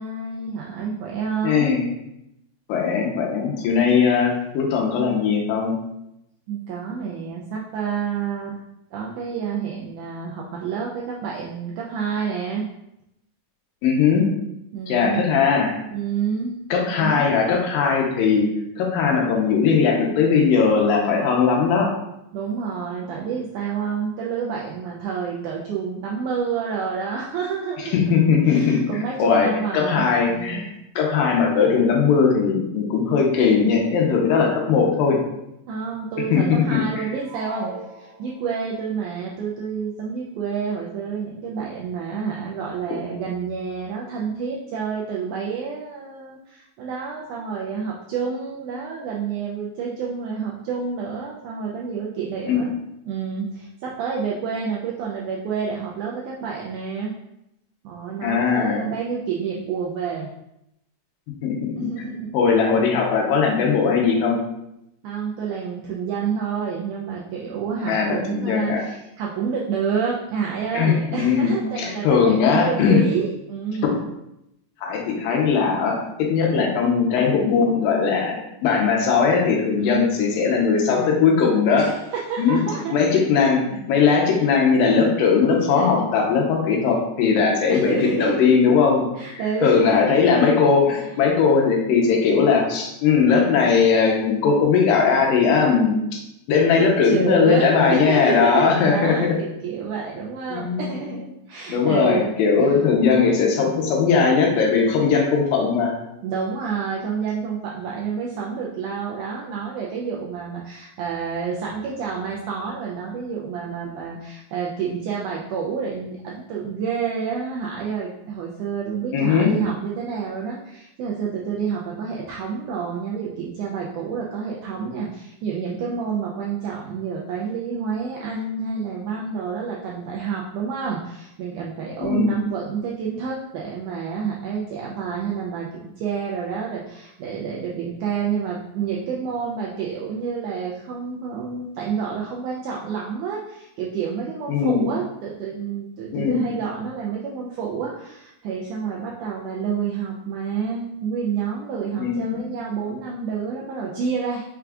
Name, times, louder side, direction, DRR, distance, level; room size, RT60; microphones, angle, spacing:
voice 1, 0.0-1.7 6.5-8.6 8.9-12.7 14.7-15.4 15.9-16.6 17.0-17.3 22.3-28.1 28.5-30.7 35.7-37.7 38.0-52.7 53.1-57.1 57.8-60.3 61.8-62.4 65.0-74.0 79.8-80.0 81.8-83.2 84.2-84.4 84.8-85.1 85.7-86.2 87.6-88.8 89.2-90.2 96.7-102.4 102.7-102.8 106.2-154.4, right 6 dB, 90° right, -3 dB, 1.7 m, -29 dB
voice 2, 1.4-1.8 2.7-5.7 13.8-14.2 14.9-15.7 16.7-18.4 18.8-21.9 28.1-28.8 29.2-29.5 29.7-30.7 31.0-35.2 36.3-37.1 52.4-52.7 58.2-58.8 61.4-61.9 62.3-64.4 67.9-68.8 70.7-73.0 73.8-73.9 74.8-81.9 82.4-82.6 82.9-96.2 96.5-99.3 100.5-101.0 101.7-105.9 119.1-119.5 132.0-132.3 144.5-144.9 146.1-146.5 152.0-152.5, left 5 dB, 85° left, 0 dB, 2.5 m, -19 dB
sound 1, 37.3-38.7, right 1 dB, 55° right, 1.5 m, -36 dB
6.0 x 3.4 x 2.4 m, 0.83 s
omnidirectional pair, 4.1 m